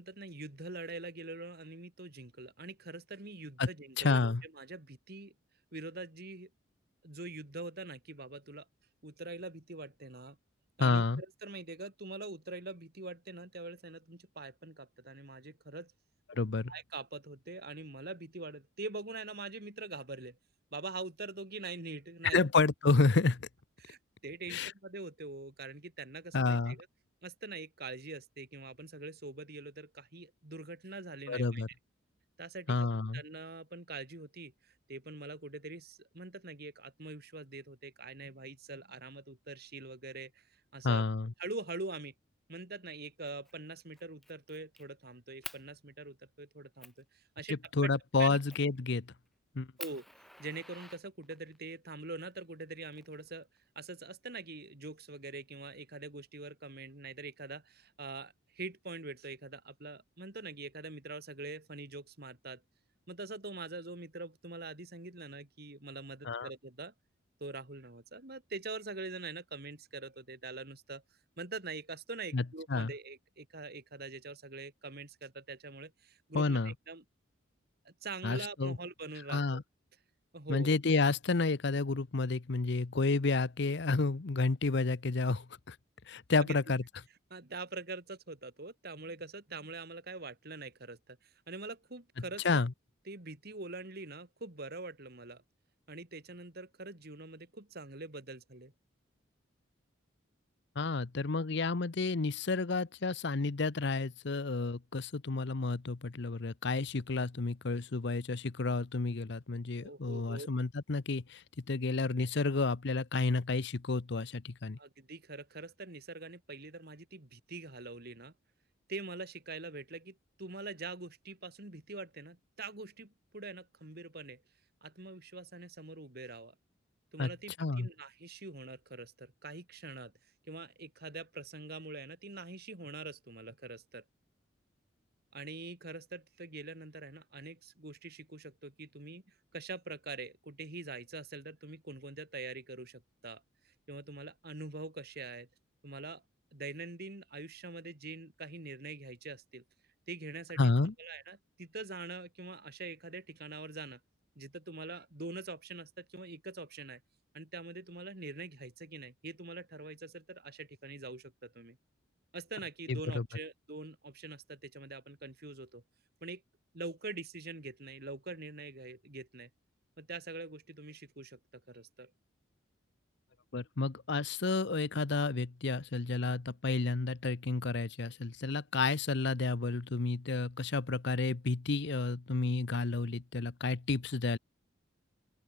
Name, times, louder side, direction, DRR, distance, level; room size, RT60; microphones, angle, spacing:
voice 1, 0.0-5.3 5.7-6.5 7.0-8.6 9.0-10.4 10.8-15.9 16.7-20.4 20.7-22.5 23.8-26.9 27.2-31.6 32.4-32.8 33.1-34.5 34.9-40.4 40.7-41.0 41.4-42.1 42.5-47.9 48.2-48.4 49.8-50.1 50.4-53.5 53.8-62.6 63.1-66.9 67.4-71.0 71.4-77.0 77.8-79.6 80.3-80.7 86.4-86.5 87.3-92.6 93.1-95.4 95.9-98.7 109.8-110.5 114.8-118.3 118.9-124.4 124.8-126.5 127.1-130.1 130.5-134.0 135.3-139.2 139.5-145.5 145.8-146.2 146.5-149.6 150.1-150.6 151.0-154.0 154.4-157.0 157.3-161.8 162.3-165.8 166.2-166.4 166.7-169.5 170.0-171.4 171.7-172.1, right 3 dB, 50° right, 2.9 m, -44 dB
voice 2, 4.0-4.4 10.8-11.2 16.3-16.7 22.3-23.5 24.5-24.7 26.3-26.8 31.3-31.7 32.7-33.2 40.8-41.3 47.5-49.1 49.6-49.7 66.2-66.5 72.3-72.4 72.7-72.9 76.3-76.7 78.2-78.8 79.3-79.6 80.5-85.8 86.1-86.8 92.4-92.7 100.8-114.8 127.2-127.3 127.6-127.9 150.6-150.9 162.9-163.2 173.5-184.4, left 3 dB, 60° left, 0.8 m, -30 dB
Fire, 43.3-43.5 43.9-44.8 45.4-45.6 46.2-46.3 46.8-47.0 48.5-48.8 49.3-49.4 49.8-51.6 52.6-53.6, equal, ahead, 3.2 m, -48 dB
open air
head